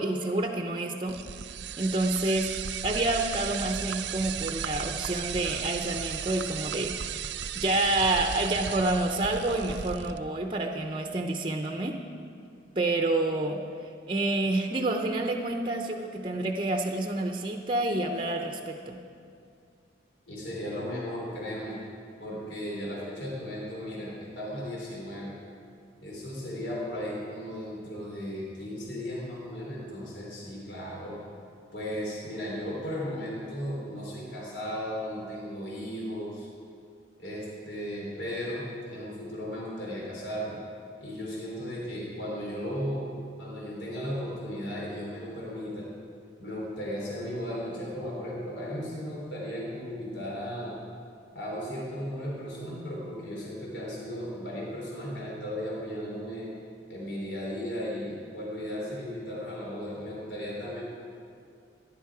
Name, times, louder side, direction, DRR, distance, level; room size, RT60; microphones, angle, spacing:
voice 1, 0.0-12.0 12.8-13.7 14.1-19.0, right 2 dB, 25° right, 4 dB, 0.7 m, -29 dB
sound 1, 1.1-10.2, right 8 dB, 70° right, 0.5 m, -35 dB
voice 2, 20.3-21.8 22.2-25.3 26.0-31.2 31.7-36.5 37.2-40.6 41.0-43.1 43.4-45.9 46.4-50.8 51.3-56.5 56.9-60.8, equal, 75° left, -4 dB, 3.5 m, -36 dB
15.0 x 11.0 x 4.9 m, 2.4 s
head